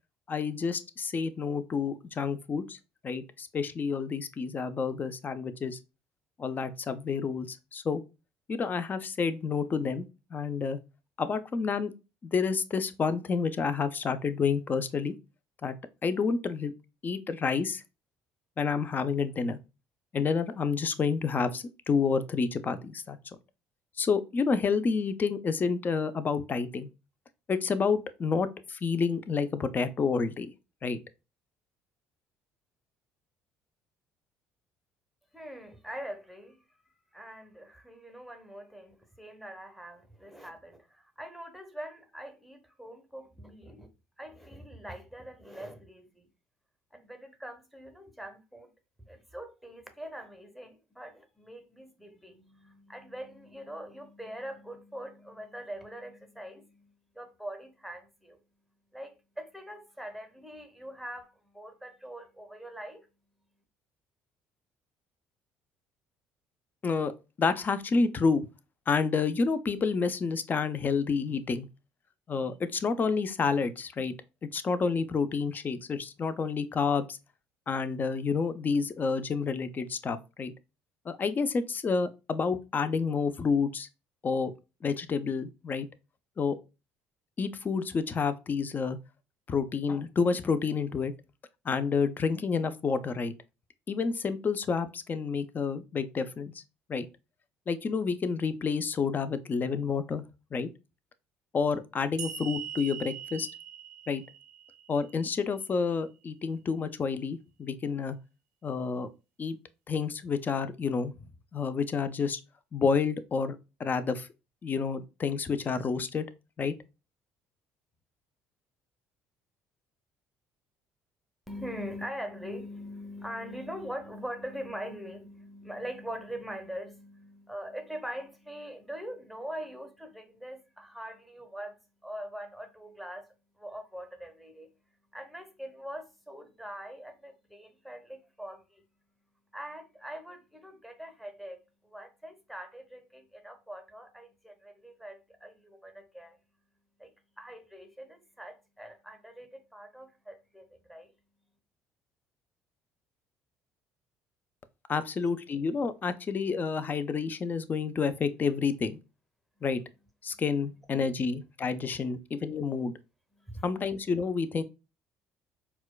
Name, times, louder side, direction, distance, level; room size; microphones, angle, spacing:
voice 1, 0.3-2.8 3.0-5.8 6.4-8.0 8.5-10.1 10.3-10.8 11.2-11.9 12.2-15.1 15.6-15.8 16.0-16.7 17.0-17.8 18.6-19.6 20.1-23.2 24.0-26.9 27.5-30.5 30.8-31.0 66.8-67.1 67.4-68.5 68.9-71.7 72.3-74.1 74.5-77.2 77.7-80.5 81.1-83.9 84.2-84.5 84.8-85.9 86.4-86.6 87.4-89.0 89.5-91.1 91.6-93.3 93.9-96.6 96.9-97.1 97.7-100.2 100.5-100.7 101.5-103.5 104.1-104.2 104.9-108.2 108.6-109.1 109.4-109.6 109.9-111.1 111.5-112.4 112.7-114.3 114.6-116.3 116.6-116.7 154.9-159.0 159.6-159.8 160.2-162.9 163.6-164.6, left 5 dB, 35° left, 0.4 m, -29 dB
voice 2, 35.3-36.6 37.1-43.9 44.2-46.3 46.9-48.7 49.1-58.4 58.9-63.1 121.5-134.7 135.1-138.8 139.5-146.4 147.0-147.1 147.4-151.1 160.3-160.4 163.4-163.6, equal, ahead, 0.8 m, -43 dB
sound 1, 102.2-105.6, right 9 dB, 85° right, 0.6 m, -42 dB
4.3 x 2.2 x 2.2 m
supercardioid pair, 75°, 5 cm